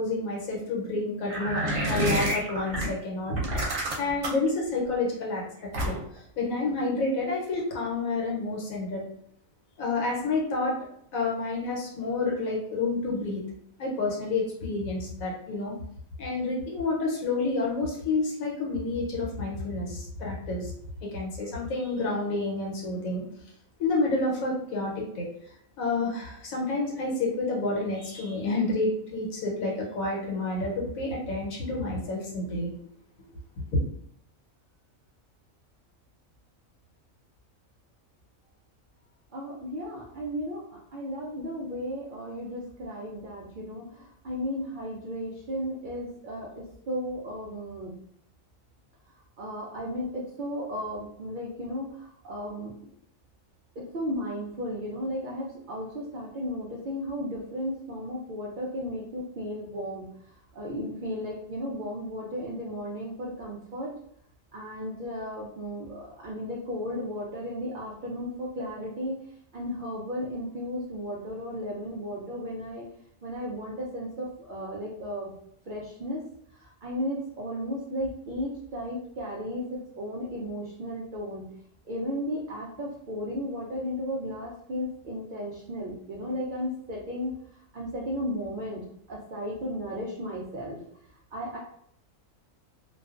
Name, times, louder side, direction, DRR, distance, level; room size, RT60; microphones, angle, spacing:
voice 1, 0.0-5.4 5.8-9.0 9.8-10.7 11.1-13.4 13.8-15.7 16.2-20.7 21.0-23.2 23.8-25.3 25.8-32.7 33.6-33.7, left 3 dB, 80° left, -2 dB, 1.1 m, -29 dB
sound 1, 1.3-2.9 3.4-4.5 5.7-6.2, right 1 dB, 65° right, 0.9 m, -28 dB
voice 2, 39.3-48.0 49.4-52.7 53.8-63.9 64.5-69.2 69.5-72.9 73.2-75.3 75.7-81.6 81.8-90.8 91.3-91.6, equal, 80° right, -4 dB, 0.4 m, -35 dB
2.4 x 2.2 x 2.3 m, 0.68 s
omnidirectional pair, 1.4 m